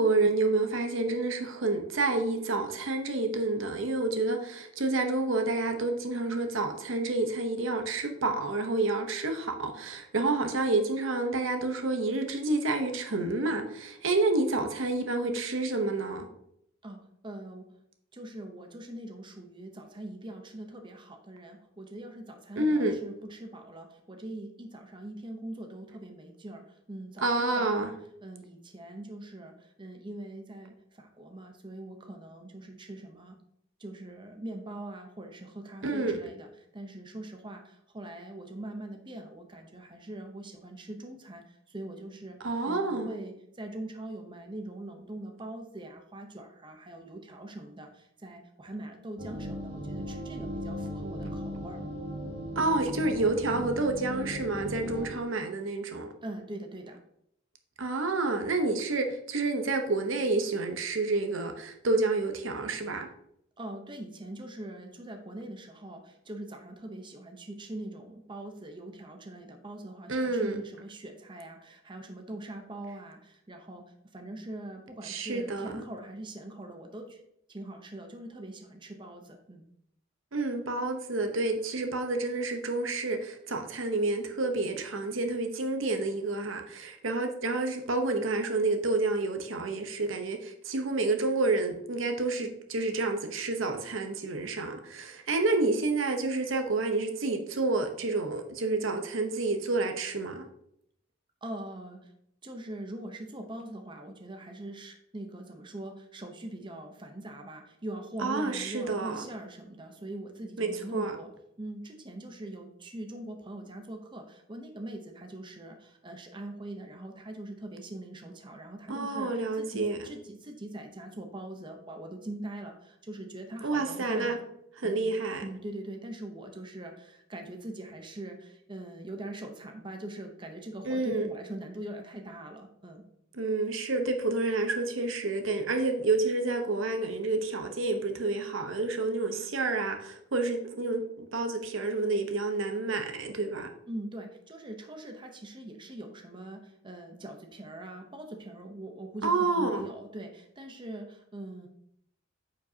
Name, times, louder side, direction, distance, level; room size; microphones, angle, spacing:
voice 1, 0.0-16.3 22.6-22.9 27.2-27.9 35.8-36.2 42.4-43.1 52.6-56.1 57.8-63.1 70.1-70.6 75.0-75.7 80.3-100.5 108.2-109.3 110.6-111.1 118.9-120.0 123.6-124.4 124.8-125.4 130.8-131.3 133.3-143.7 149.2-149.8, right 3 dB, 75° right, 0.9 m, -29 dB
voice 2, 16.8-17.6 18.1-27.9 28.2-33.4 33.8-42.4 42.6-51.8 56.2-57.0 63.6-73.8 74.1-77.2 77.5-79.7 101.4-102.1 102.4-111.3 111.6-124.5 124.8-125.0 125.4-133.0 143.9-151.7, right 1 dB, 25° right, 0.8 m, -42 dB
sound 1, 49.2-55.1, equal, 50° right, 2.8 m, -37 dB
9.1 x 5.2 x 2.8 m
head